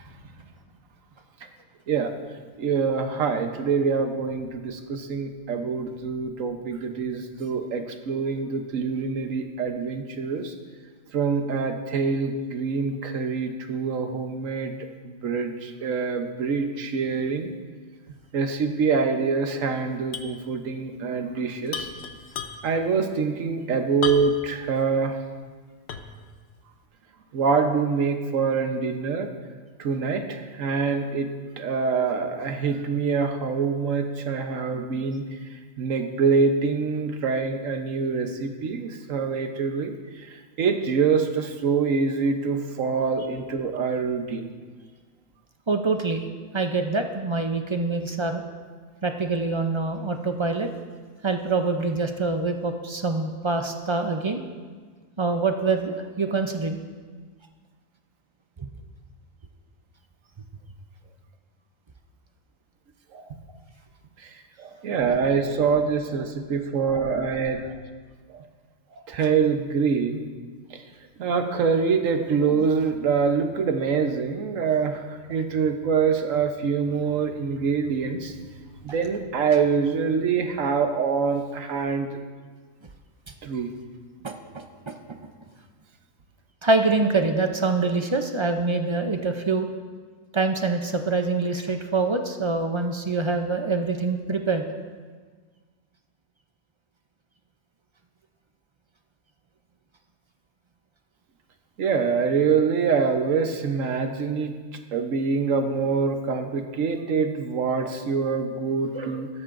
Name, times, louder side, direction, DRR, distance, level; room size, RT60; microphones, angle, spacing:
voice 1, 2.6-10.5 11.1-14.8 15.0-17.5 18.3-21.9 22.6-25.1 27.3-29.3 29.8-35.2 35.8-39.9 40.6-44.5 63.1-63.2 64.2-64.3 64.6-67.8 68.3-68.4 69.1-70.2 70.7-70.8 71.2-78.3 78.8-82.2 83.4-83.7 101.8-104.5 104.9-109.3, right 5 dB, 75° right, 6 dB, 1.3 m, -25 dB
sound 1, 20.1-20.4 20.7-20.8 21.7-22.8 24.0-24.5 25.0-25.1 25.9-26.3, left 6 dB, 55° left, 0.9 m, -34 dB
voice 2, 45.7-46.3 46.5-48.4 49.0-50.7 51.2-54.4 55.2-56.8 72.5-72.7 84.2-84.9 86.6-89.7 90.3-94.7 108.9-109.2, right 3 dB, 45° right, 5 dB, 0.3 m, -25 dB
15.5 x 13.0 x 2.6 m, 1.5 s
omnidirectional pair, 1.4 m